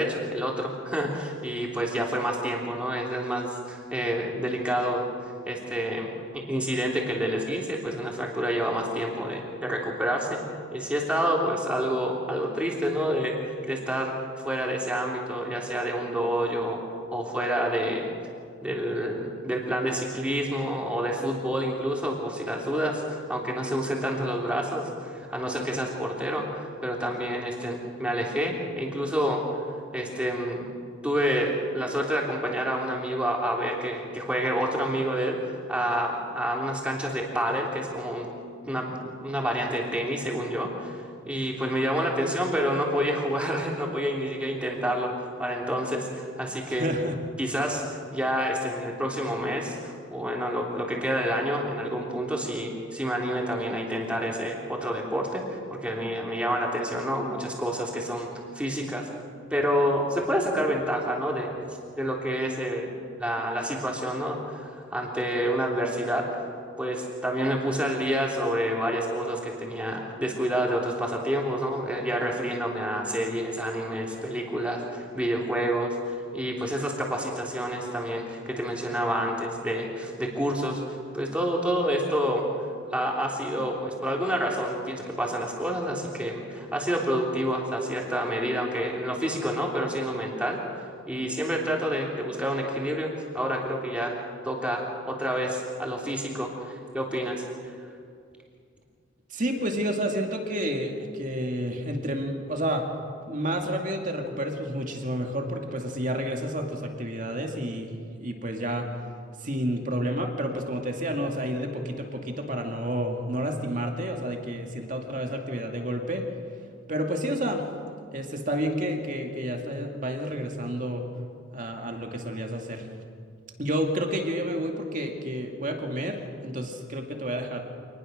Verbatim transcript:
hecho el otro, y pues ya fue más tiempo, ¿no? Ese es más, eh, delicado, este, i incidente que el del esguince, pues una fractura lleva más tiempo de de recuperarse. Y sí ha estado, pues, algo algo triste, ¿no? De de estar fuera de ese ámbito, ya sea de un dojo o fuera de del del plan de ciclismo o de fútbol incluso, por si las dudas, aunque no se usen tanto los brazos, a no ser que seas portero, pero también, este, me alejé e incluso, este, mm, tuve la suerte de acompañar a un amigo a a ver que que juegue otro amigo de él a a unas canchas de pádel, que es como un una una variante de tenis, según yo, y pues me llamó la atención, pero no podía jugar, no podía ni siquiera intentarlo para entonces. Así que quizás ya, este, en el próximo mes, o bueno, lo lo que queda del año, en algún punto sí sí me anime también a intentar ese otro deporte, porque me me llama la atención, ¿no? Muchas cosas que son físicas, pero se puede sacar ventaja, ¿no? De de lo que es, eh, la la situación, ¿no? Ante una adversidad. Pues también me puse al día sobre varias cosas que tenía descuidadas de otros pasatiempos, ¿no? Eh, ya refiriéndome a series, animes, películas, videojuegos y pues esas capacitaciones también que te mencionaba antes de de cursos. Pues todo todo esto ha ha sido, pues, por alguna razón pienso que pasan las cosas, así que ha sido productivo hasta cierta medida, aunque en lo físico no, pero sí en lo mental. Y siempre trato de de buscar un equilibrio. Ahora creo que ya toca otra vez a lo físico. ¿Qué opinas? Sí, pues sí, o sea, siento que, que entre, o sea, más rápido te recuperes, pues muchísimo mejor, porque pues así ya regresas a tus actividades y, y pues ya sin problema, pero pues como te decía, ¿no? O sea, ir de poquito en poquito para no, no lastimarte, o sea, de que sienta otra vez la actividad de golpe, pero pues sí, o sea, este, está bien que, que, que ya está- vayas regresando a, a lo que solías hacer. Yo creo que yo ya me voy porque que voy a comer, entonces creo que te voy a dejar.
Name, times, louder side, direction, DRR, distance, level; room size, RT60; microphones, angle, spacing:
voice 1, 0.0-10.4 10.7-16.8 17.1-18.1 18.6-29.6 29.9-30.7 31.0-35.4 35.7-38.3 38.6-46.9 47.4-47.8 48.1-58.3 58.5-59.1 59.5-61.5 62.0-66.3 66.8-82.5 82.9-90.6 91.1-94.2 94.4-97.4 97.8-97.9, equal, 5° right, -1 dB, 3.3 m, -28 dB
voice 2, 46.7-47.2 99.3-102.9 103.3-108.9 109.4-116.3 116.9-117.7 118.1-121.1 121.5-122.9 123.6-127.6, equal, 40° right, 3 dB, 2.2 m, -30 dB
27.0 x 20.0 x 6.5 m, 2.3 s
head